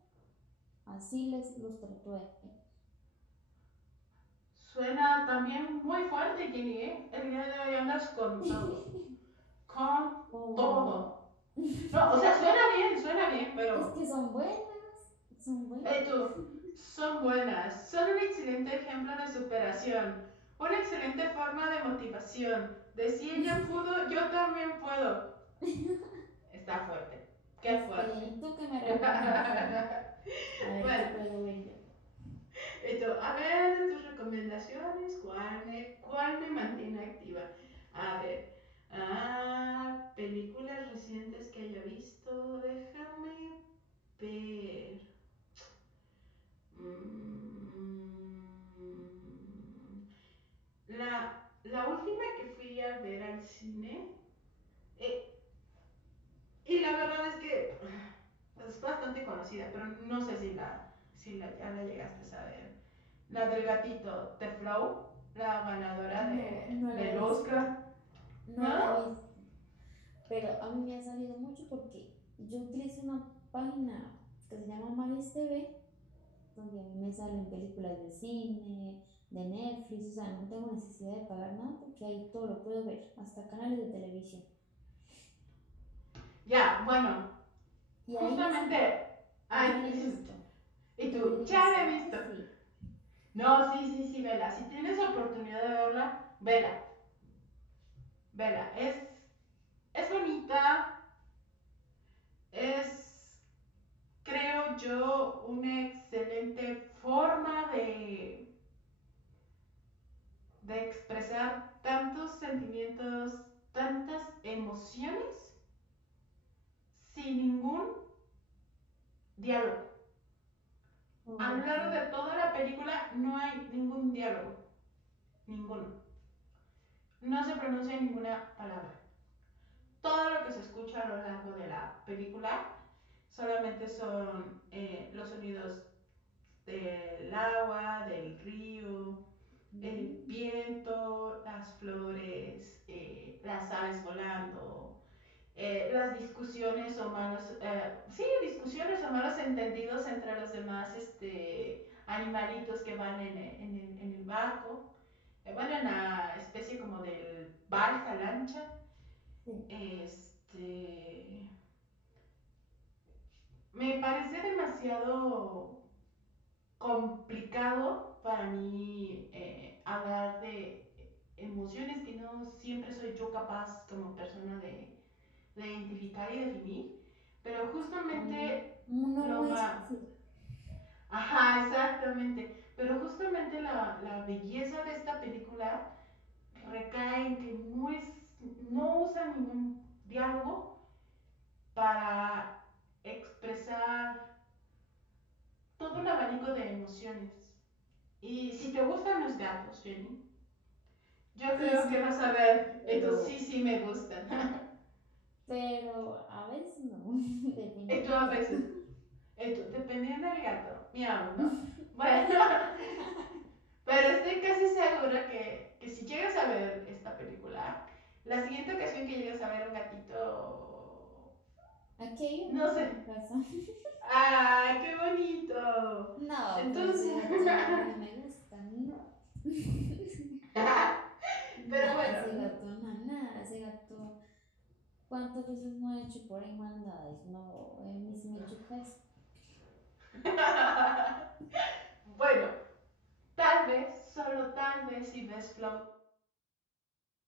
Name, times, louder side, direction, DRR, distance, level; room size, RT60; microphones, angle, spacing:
voice 1, 0.9-2.5 8.4-9.2 9.7-9.8 10.3-11.1 11.6-12.2 13.7-15.0 15.5-16.7 23.3-23.8 25.6-26.2 26.5-26.7 27.7-29.8 30.6-31.7 32.2-32.4 66.2-67.3 68.5-69.1 69.8-72.0 72.4-73.2 73.5-74.1 74.5-75.6 76.6-78.9 79.3-84.4 85.1-85.3 88.1-88.7 89.5-89.9 90.3-90.4 91.1-91.9 92.3-92.4 92.8-92.9 121.3-122.0 139.7-140.4 159.5-159.8 178.0-178.5 178.9-179.6 179.9-180.0 180.4-180.8 201.6-202.3 202.8-203.3 205.5-208.8 211.4-211.7 212.2-212.4 213.0-213.4 213.9-214.1 222.0-224.0 226.2-229.0 229.4-230.4 231.6-234.1 235.1-238.8 239.4-239.6, equal, 10° right, -5 dB, 0.3 m, -40 dB
voice 2, 4.6-8.7 9.7-10.2 10.6-11.0 11.9-13.9 15.8-16.3 16.8-20.2 20.6-25.3 26.5-27.2 27.6-28.3 28.9-31.1 32.5-37.5 37.9-38.4 38.9-43.6 44.2-45.0 45.6-45.7 46.7-50.0 50.9-51.3 51.6-54.1 55.0-55.2 56.7-58.1 58.6-60.8 61.2-62.7 63.3-65.0 65.3-67.7 68.1-68.3 68.6-69.0 86.1-87.3 88.2-89.0 89.5-90.1 91.0-92.3 93.3-96.1 96.4-96.8 98.3-99.0 99.9-100.9 102.5-102.9 104.2-108.5 110.6-113.4 113.7-115.3 117.1-118.0 119.4-119.9 121.4-124.6 125.5-125.9 127.2-128.9 130.0-132.7 133.3-135.8 136.7-139.2 139.8-144.9 145.6-154.8 155.4-158.7 159.7-160.1 160.5-161.5 163.7-165.7 166.8-170.7 171.4-174.9 175.6-176.9 177.4-178.6 179.2-179.8 181.1-185.8 186.5-188.1 188.4-189.7 190.0-190.6 191.8-192.5 193.0-194.2 195.8-197.3 198.2-200.2 201.3-204.6 207.9-208.6 209.4-211.5 211.9-213.0 213.9-217.8 218.2-221.2 222.5-222.9 224.0-226.1 226.5-227.9 230.5-232.4 238.3-238.5 239.6-239.7 240.1-242.6 243.4-245.8, right 1 dB, 25° right, -4 dB, 0.8 m, -34 dB
2.4 x 2.4 x 2.7 m, 0.64 s
head